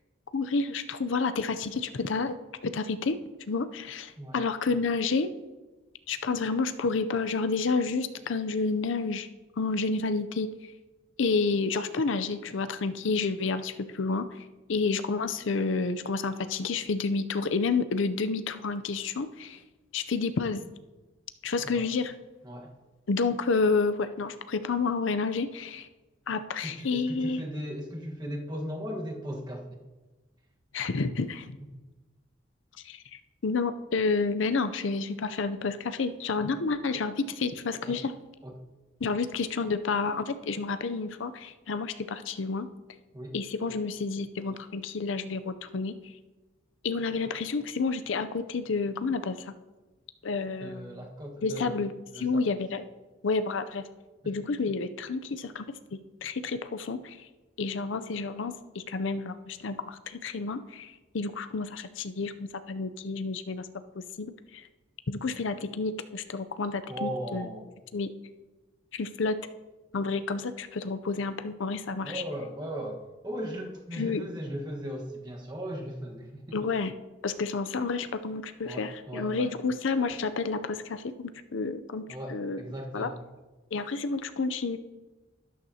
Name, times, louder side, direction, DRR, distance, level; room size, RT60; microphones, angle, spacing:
voice 1, 0.3-2.4 2.6-3.2 3.5-5.3 6.1-9.3 9.6-10.5 11.2-14.3 14.7-19.6 19.9-20.6 21.4-22.2 23.1-25.9 26.3-27.4 30.7-31.5 32.8-33.0 33.4-38.1 39.0-42.7 43.3-45.9 46.8-49.5 50.2-51.0 51.4-52.8 53.2-53.8 54.3-55.7 55.9-57.3 57.6-63.7 63.9-64.6 65.1-67.5 67.9-68.1 68.9-69.4 69.9-72.2 73.9-74.2 76.5-76.9 77.2-82.0 82.3-82.6 82.9-83.1 83.7-84.8, left 4 dB, 70° left, 11 dB, 0.6 m, -30 dB
voice 2, 26.6-29.8 37.9-38.0 38.4-38.6 43.1-43.3 50.6-51.8 52.1-52.4 66.9-67.7 72.0-76.6 78.6-79.5 82.1-83.2, equal, 20° right, 0 dB, 1.4 m, -37 dB
12.5 x 12.0 x 2.8 m, 1.2 s
head